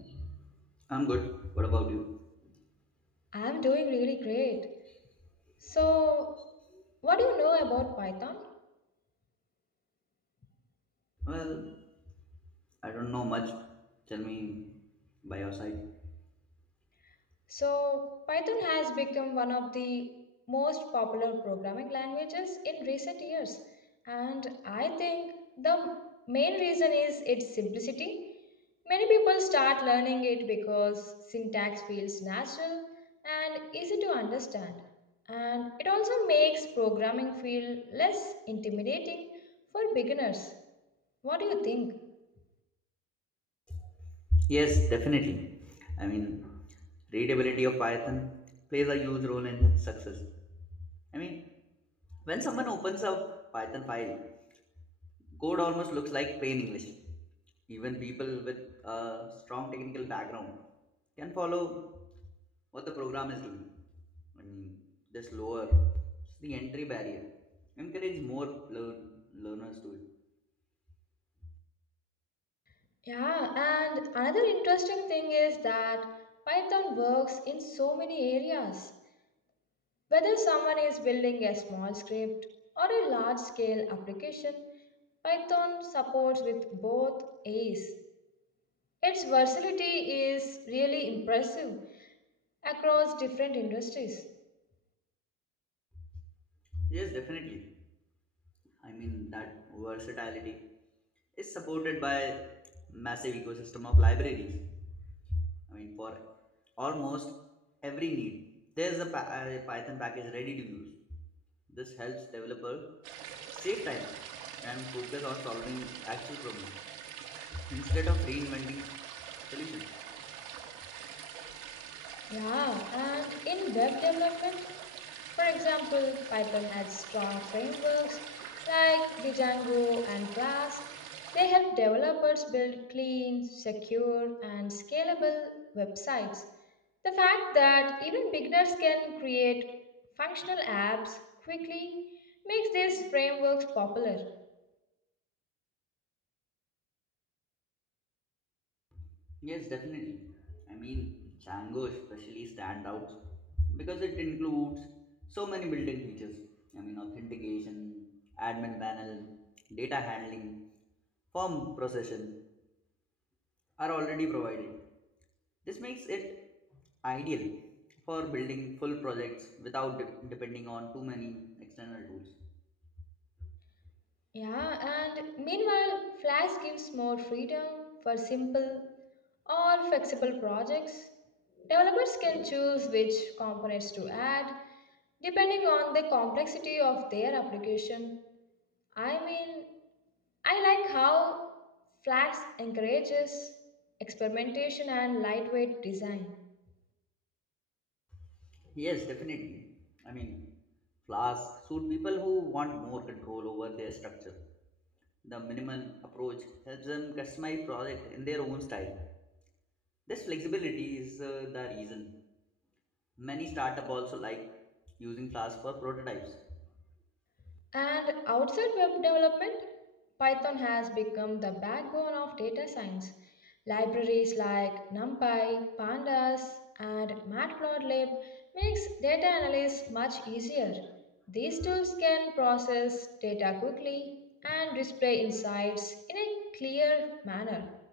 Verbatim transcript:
I'm good. What about you? I'm doing really great. So, what do you know about Python? Well, I don't know much. Tell me by your side. So, Python has become one of the most popular programming languages in recent years, and I think the main reason is its simplicity. Many people start learning it because syntax feels natural and easy to understand. And it also makes programming feel less intimidating for beginners. What do you think? Yes, definitely. I mean, readability of Python plays a huge role in its success. I mean, when someone opens a Python file, code almost looks like plain English. Even people with a strong technical background can follow what the program is doing. I mean, this lower the entry barrier, encourage more learn, learners to it. Yeah, and another interesting thing is that Python works in so many areas. Whether someone is building a small script or a large scale application, Python supports with both A's. Its versatility is really impressive across different industries. Yes, definitely. I mean, that versatility is supported by massive ecosystem of libraries. I mean, for almost every need, there's a, pa- a Python package ready to use. This helps developer save time and focus on solving actual problems instead of reinventing solutions. Yeah, and in web development, for example, Python has strong frameworks like Django and Flask. They help developers build clean, secure, and scalable websites. The fact that even beginners can create functional apps quickly makes these frameworks popular. Yes, definitely. I mean, Django especially stands out because it includes so many built-in features. I mean, authentication, admin panel, data handling, form procession are already provided. This makes it ideal for building full projects without de- depending on too many external tools. Yeah, and meanwhile, Flash gives more freedom for simple or flexible projects. Developers can choose which components to add depending on the complexity of their application. I mean, I like how Flash encourages experimentation and lightweight design. Yes, definitely. I mean, Flask suit people who want more control over their structure. The minimal approach helps them customize project in their own style. This flexibility is uh, the reason many startup also like using Flask for prototypes. And outside web development, Python has become the backbone of data science. Libraries like NumPy, Pandas, and Matplotlib makes data analysis much easier. These tools can process data quickly and display insights in a clear manner.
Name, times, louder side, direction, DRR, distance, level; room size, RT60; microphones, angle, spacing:
voice 1, 0.1-0.5 0.9-2.1 2.4-2.5 6.7-6.8 11.2-11.7 12.8-13.6 14.1-14.7 15.2-15.8 43.7-43.8 44.3-46.6 47.1-48.3 48.7-50.2 51.1-51.4 52.3-54.2 55.3-56.9 57.7-60.5 61.2-61.9 62.7-63.7 64.3-64.8 65.1-65.8 66.4-67.3 67.8-70.0 96.8-97.6 98.8-100.6 101.4-102.5 102.9-104.6 105.7-106.2 106.8-107.3 107.8-108.4 108.8-110.9 111.7-112.9 113.5-114.1 114.6-116.7 117.7-119.0 119.5-120.0 149.4-150.2 150.7-153.1 153.6-154.9 155.3-156.4 156.7-158.0 158.4-159.3 159.7-160.6 161.3-162.3 163.8-164.8 165.6-166.4 167.0-167.5 168.1-172.3 198.8-199.7 200.0-200.4 201.1-204.4 205.2-209.0 210.1-212.1 213.2-214.5 215.0-216.4 234.7-234.8 237.5-237.7, left 1 dB, 5° left, 3 dB, 5.7 m, -35 dB
voice 2, 3.3-4.6 5.7-6.3 7.0-8.4 17.5-18.0 18.3-20.0 20.5-23.6 24.1-25.3 25.6-25.9 26.3-28.1 28.9-32.8 33.2-34.8 35.3-39.3 39.7-40.5 41.2-41.9 73.1-76.0 76.5-78.9 80.1-82.3 82.8-84.6 85.2-87.1 87.4-87.9 89.0-91.8 92.6-94.2 122.3-124.6 125.4-130.8 131.3-136.4 137.0-139.6 140.2-141.2 141.4-142.0 142.4-144.2 174.3-178.8 179.5-181.1 181.6-184.5 185.2-188.1 189.0-189.6 190.4-191.4 192.0-193.5 194.2-196.3 217.7-219.5 220.2-223.1 223.7-226.5 226.8-228.1 228.5-230.8 231.3-234.1 234.4-237.7, left 3 dB, 25° left, 8 dB, 7.0 m, -30 dB
sound 1, 113.0-131.5, right 9 dB, 85° right, 5.8 m, -45 dB
26.0 x 22.0 x 9.8 m, 0.96 s
supercardioid pair, 80°, 35 cm